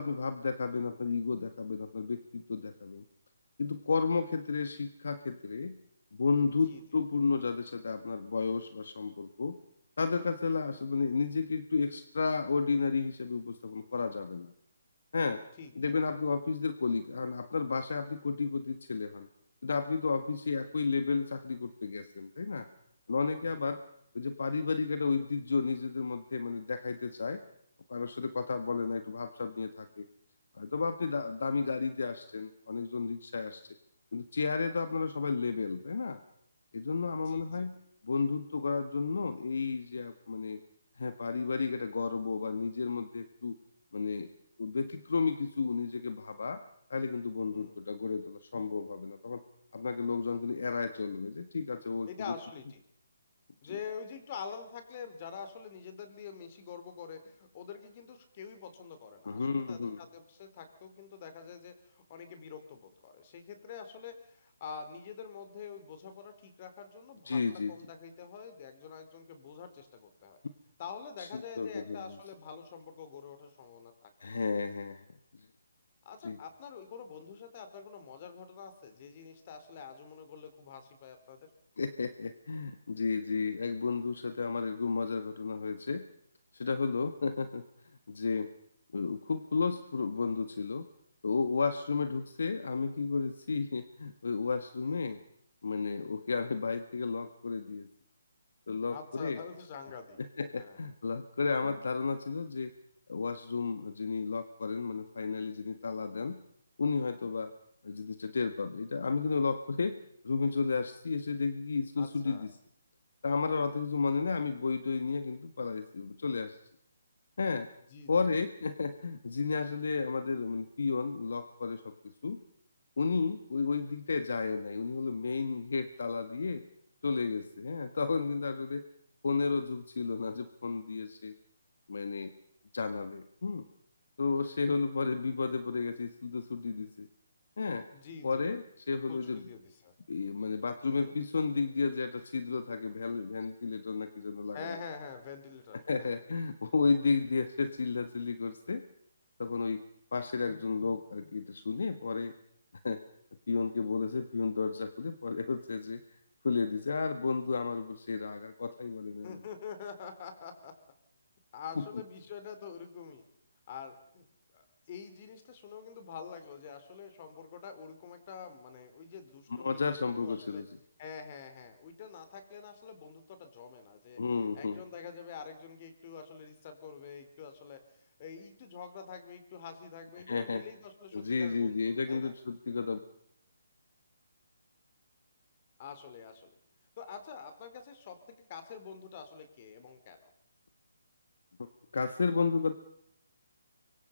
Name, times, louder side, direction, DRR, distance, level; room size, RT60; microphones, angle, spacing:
voice 1, 0.0-3.0 3.6-5.8 6.1-9.6 10.0-14.5 15.1-15.4 15.7-19.3 19.6-22.7 23.1-23.8 24.1-27.4 27.9-30.0 30.5-33.7 34.1-36.2 36.7-37.8 38.0-40.6 41.0-43.6 43.9-44.3 44.6-46.6 46.9-49.4 49.7-52.1 53.6-53.8 59.2-60.0 67.2-67.7 71.2-72.2 74.2-75.0 76.2-76.4 81.8-86.1 86.5-87.6 88.1-88.5 88.9-90.9 91.2-95.2 95.6-97.9 98.7-99.4 100.4-102.7 103.1-106.4 106.8-107.5 107.8-112.5 113.2-116.6 117.4-117.7 118.1-121.9 122.2-122.4 123.0-126.6 127.0-128.9 129.2-131.3 131.9-132.3 132.7-133.6 134.2-137.1 137.6-137.9 138.2-139.5 140.1-144.8 145.9-148.8 149.4-149.8 150.1-152.3 152.8-153.0 153.5-156.0 156.4-159.4 161.7-161.8 169.6-170.6 174.2-174.8 180.3-180.6 181.1-183.0 191.6-192.7, left 4 dB, 65° left, 10 dB, 1.6 m, -32 dB
voice 2, 37.3-37.7 47.5-47.8 52.1-52.8 53.6-67.4 67.7-70.4 70.8-74.3 76.0-81.5 94.8-95.2 98.9-100.2 100.6-100.8 112.0-112.5 117.9-118.3 137.9-138.5 139.1-139.9 140.8-141.2 144.5-146.2 159.2-160.7 161.5-163.2 163.7-164.3 164.5-170.6 171.0-174.2 174.5-177.8 178.2-182.3 185.8-186.6 187.0-190.3, left 6 dB, 35° left, 8 dB, 4.2 m, -46 dB
25.0 x 24.0 x 5.5 m, 0.72 s
figure-of-eight pair, 150°, 0 cm